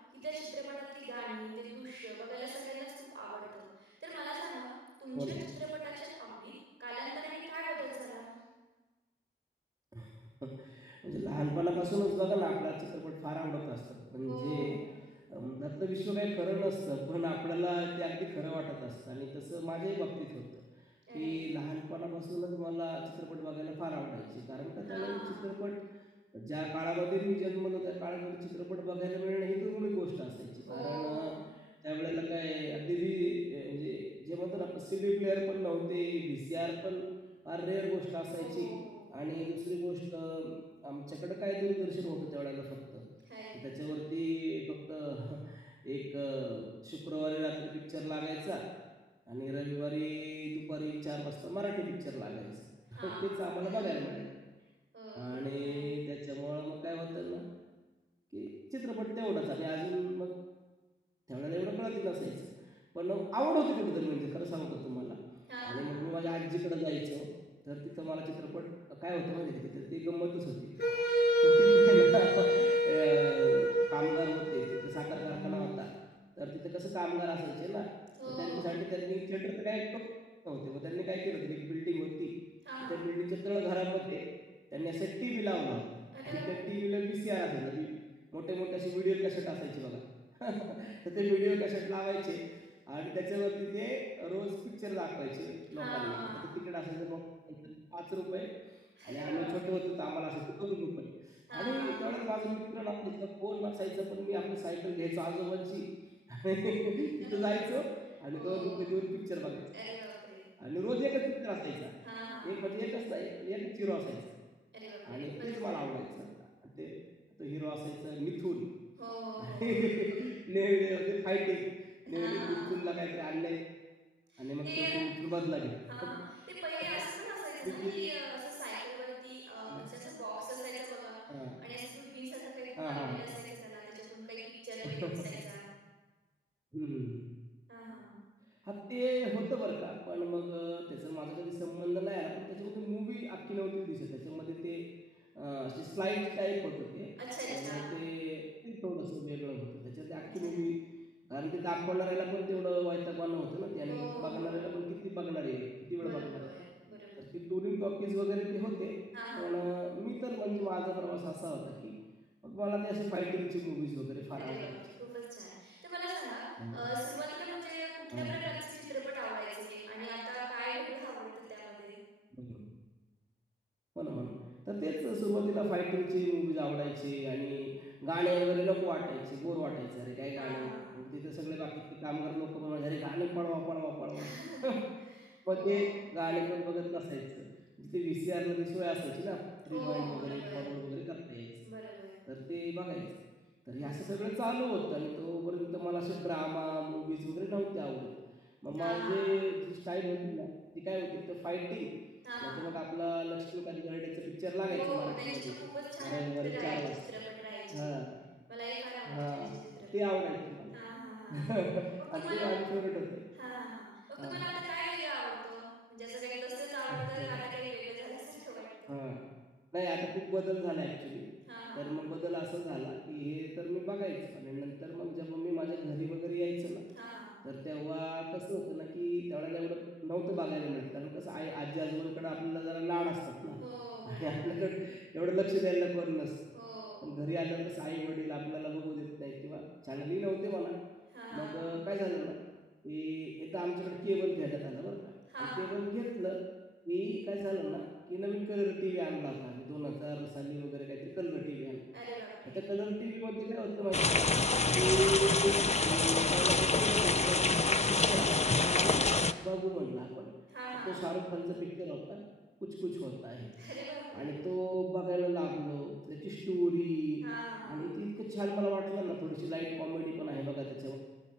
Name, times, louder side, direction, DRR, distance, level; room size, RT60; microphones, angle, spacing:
voice 1, 0.1-4.7 5.0-6.5 6.8-8.4 14.2-14.8 21.1-21.4 24.8-25.4 30.6-31.5 38.3-39.2 43.2-43.8 52.9-54.0 54.9-55.9 65.5-66.1 78.2-78.8 82.6-83.0 86.1-86.7 95.7-96.6 98.9-99.7 101.5-102.3 107.2-107.5 108.3-109.0 109.7-110.5 112.0-112.6 114.7-115.9 119.0-119.7 120.1-120.2 122.1-122.9 124.3-125.3 125.9-135.7 137.7-138.2 147.2-148.0 150.2-150.5 153.8-154.8 156.0-157.1 159.1-159.4 164.4-172.0 180.3-181.0 184.1-184.6 185.2-186.0 189.7-190.7 191.6-192.2 193.7-194.2 198.7-199.4 202.2-202.7 204.6-206.7 207.1-207.9 208.5-209.9 210.7-211.4 212.1-212.5 213.3-218.9 221.4-222.1 226.9-227.3 233.6-234.5 236.5-237.1 241.1-241.7 245.3-245.7 251.9-252.6 260.5-261.1 263.6-264.4 267.2-267.9, right 2 dB, 85° right, -3 dB, 6.3 m, -43 dB
voice 2, 10.4-14.8 15.3-20.9 21.1-25.7 26.3-37.1 37.4-38.7 39.1-43.0 43.6-48.6 49.3-52.6 52.9-54.3 55.1-57.4 58.3-60.3 61.3-65.2 65.6-67.3 67.6-68.7 69.0-70.7 71.2-75.9 76.4-77.9 78.3-79.9 80.4-82.3 82.9-84.3 84.7-87.9 88.3-90.0 90.4-92.6 92.9-96.2 96.7-97.2 97.5-107.9 108.2-109.6 110.6-111.9 112.4-114.2 115.0-116.3 116.8-117.0 117.4-118.7 119.4-123.5 124.4-125.8 127.6-127.9 129.7-129.9 131.3-131.6 132.8-133.3 134.8-135.1 136.7-137.2 138.6-144.8 145.3-147.1 147.5-150.8 151.3-156.5 157.2-159.0 159.4-161.9 162.4-164.8 166.6-166.8 168.1-168.3 172.4-172.6 174.0-174.3 174.7-184.3 184.6-184.8 185.5-187.5 187.8-191.5 192.3-193.1 193.7-198.1 198.6-200.5 200.8-201.9 202.4-205.6 206.0-206.9 207.7-208.2 209.1-209.6 209.9-210.8 211.3-213.2 214.2-214.4 216.9-217.3 218.9-219.2 219.7-221.3 221.8-226.8 227.4-233.6 234.0-236.3 237.0-240.7 241.3-242.3 242.8-245.1 245.4-246.4 246.9-251.8 252.5-254.3 254.7-260.3 260.9-262.2 262.6-263.5 264.1-267.2 267.7-270.9, equal, 20° right, -3 dB, 3.8 m, -36 dB
Wind instrument woodwind instrument, 70.8-75.7, right 2 dB, 60° left, 6.6 m, -27 dB
sound 1, 253.9-259.3, left 3 dB, 35° left, 0.9 m, -28 dB
27.0 x 17.0 x 7.6 m, 1.2 s
wide cardioid pair, 95°, 19 cm